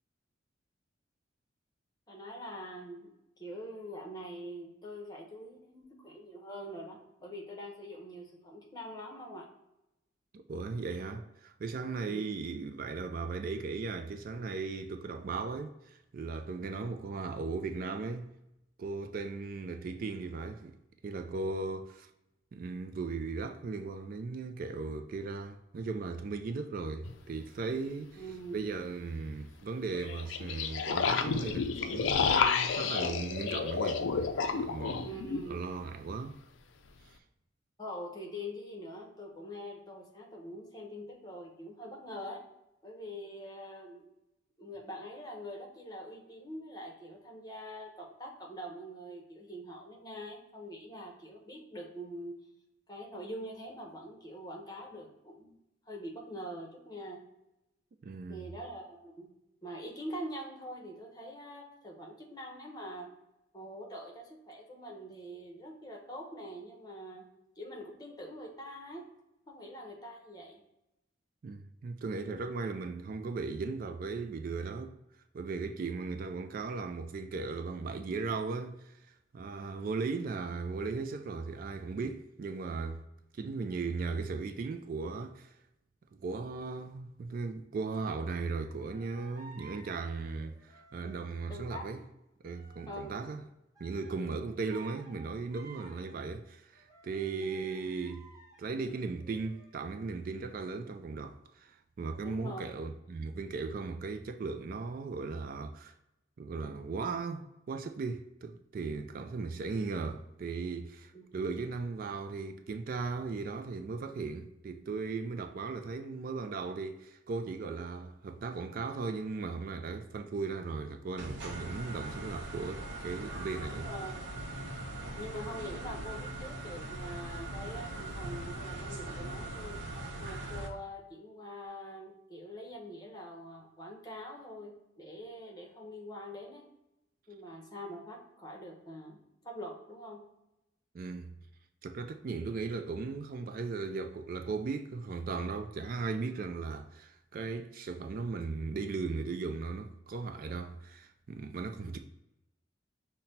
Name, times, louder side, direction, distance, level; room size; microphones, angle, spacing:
voice 1, 2.1-3.1 3.4-9.5 12.0-12.3 28.2-28.6 35.0-35.7 37.8-42.4 42.8-44.1 44.6-52.3 52.9-55.6 55.9-57.2 58.3-59.3 59.6-63.1 63.5-67.2 67.6-69.1 69.5-70.6 91.5-91.9 92.9-93.2 94.3-94.4 97.2-97.5 102.2-102.6 111.1-111.3 123.8-124.1 125.2-129.8 130.2-136.7 137.3-140.2, equal, 20° left, 1.0 m, -44 dB
voice 2, 10.3-18.3 18.8-20.8 21.0-22.1 22.5-28.2 28.5-34.3 34.6-35.2 35.5-36.4 58.0-58.5 71.4-75.0 75.3-79.1 79.3-83.0 83.3-85.5 86.1-92.0 92.4-93.4 93.8-98.3 98.6-105.9 106.4-123.9 140.9-141.3 141.8-152.0, right 4 dB, 50° right, 0.3 m, -37 dB
sound 1, 27.0-27.1 29.9-35.5, left 5 dB, 80° left, 0.4 m, -30 dB
sound 2, 88.8-91.8 92.5-93.3 93.7-96.3 96.7-99.9, right 3 dB, 15° right, 1.1 m, -55 dB
sound 3, 121.2-130.7, right 1 dB, 65° right, 0.8 m, -40 dB
5.7 x 2.2 x 4.0 m
head